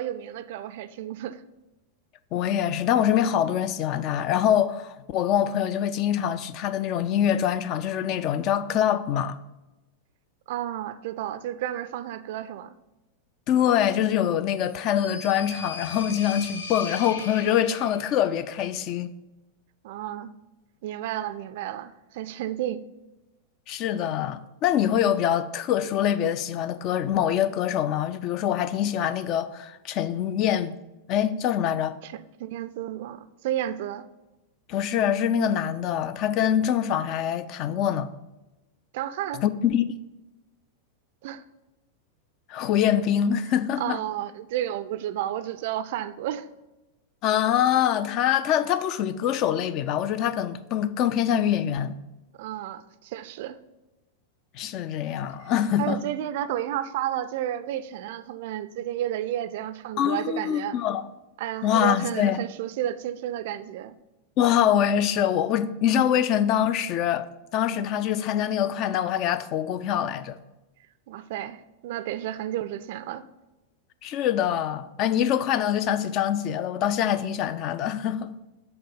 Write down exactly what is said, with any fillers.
有名的歌，我还是听过的。我也是，但我身边好多人喜欢他，然后我跟我朋友就会经常去他的那种音乐专场，就是那种你知道 club 吗？啊，知道，就是专门放他歌是吗？对，就是有那个泰勒的专场，然后我经常去蹦，然后我朋友就会唱的特别开心。啊，明白了，明白了，很沉浸。是的，那你会有比较特殊类别的喜欢的歌，某一个歌手吗？就比如说，我还挺喜欢那个陈燕，哎，叫什么来着？陈陈燕姿吗？孙燕姿、不是，是那个男的，他跟郑爽还谈过呢。张翰。胡彦斌，胡彦斌。哦，这个我不知道，我只知道汉子。啊，他他他不属于歌手类别吧？我觉得他更更更偏向于演员。嗯，确实。是这样。还有最近在抖音上刷的，就是魏晨啊，他们最近又在音乐节上唱歌，就感觉，哎呀，有种哇很很塞，熟悉的青春的感觉。哇，我也是，我我你知道魏晨当时当时他去参加那个快男，我还给他投过票来着。哇塞，那得是很久之前了。是的，哎，你一说快男，我就想起张杰了，我到现在还挺喜欢他的。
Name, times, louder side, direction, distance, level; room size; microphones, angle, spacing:
voice 1, 0.0-1.4 10.5-12.8 19.8-20.3 20.8-22.8 32.0-34.1 38.9-39.4 41.2-41.4 43.8-46.5 52.4-53.6 55.8-60.8 61.4-63.9 71.1-73.2, right 12 dB, 50° right, 0.3 m, -32 dB
voice 2, 2.3-9.4 13.5-19.1 23.7-30.8 31.1-31.9 34.7-38.1 39.4-40.0 42.5-44.0 47.2-52.0 54.5-56.0 60.0-61.0 61.6-62.4 64.4-67.3 67.5-70.4 74.0-78.3, left 10 dB, 40° left, 0.3 m, -24 dB
sound 1, 14.6-18.3, left 4 dB, 65° left, 0.7 m, -39 dB
7.9 x 3.4 x 5.2 m
figure-of-eight pair, 90°, 0 cm